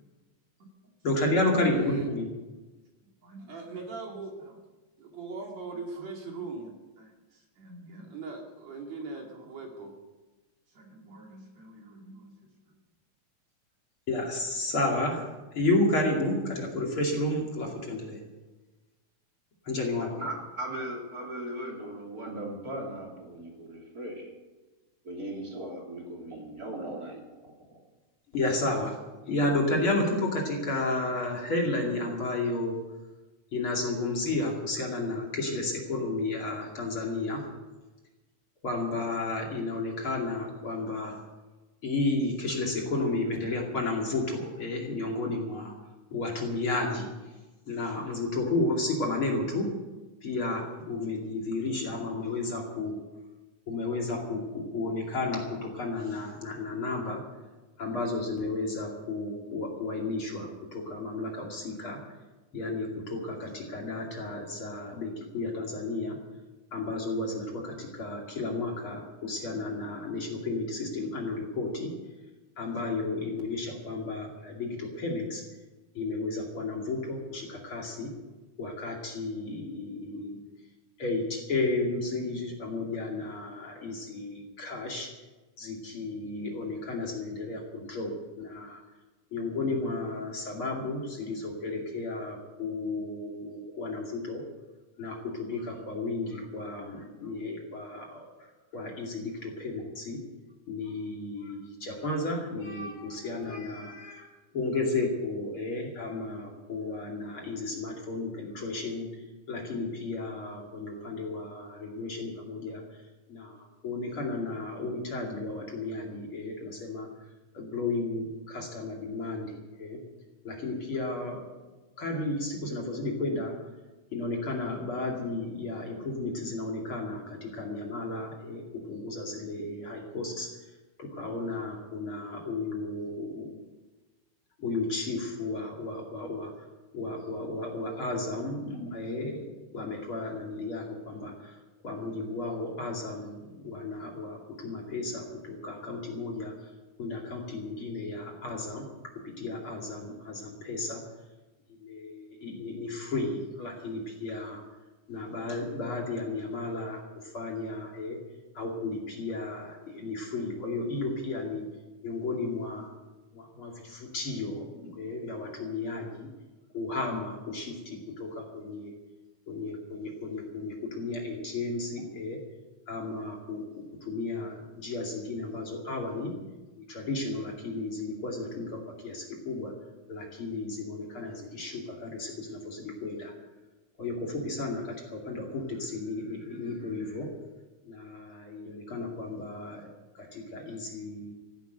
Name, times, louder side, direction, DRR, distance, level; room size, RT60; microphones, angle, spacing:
voice 1, 1.0-2.3 14.1-15.2 15.5-18.2 19.6-20.3 28.3-29.0 29.3-32.8 33.5-37.5 38.6-41.2 41.8-45.7 46.1-47.1 47.7-49.7 50.2-53.0 53.7-57.2 57.8-62.0 62.5-66.2 66.7-71.9 72.6-75.4 75.9-78.1 78.6-80.4 81.0-85.1 85.6-88.8 89.3-94.4 95.0-100.2 100.7-109.1 109.5-113.0 113.3-117.1 117.5-120.0 120.4-121.5 122.0-123.6 124.1-130.5 131.0-133.5 134.6-136.7 136.9-139.4 139.7-141.6 141.8-146.5 147.0-148.9 149.2-151.0 151.8-154.6 155.1-158.2 158.5-161.6 162.0-162.9 163.3-166.3 166.7-168.9 169.5-172.4 172.9-173.6 174.0-176.3 176.8-179.7 180.1-183.3 184.0-187.3 187.8-189.9 190.1-191.3, left 2 dB, 45° left, -1 dB, 3.2 m, -33 dB
voice 2, 1.6-2.1 3.2-4.6 5.0-9.9 10.8-12.3, right 3 dB, 60° right, 1 dB, 3.6 m, -41 dB
voice 3, 20.0-24.3 25.0-27.8, right 1 dB, 30° right, -1 dB, 3.3 m, -38 dB
15.0 x 11.0 x 8.0 m, 1.2 s
omnidirectional pair, 3.5 m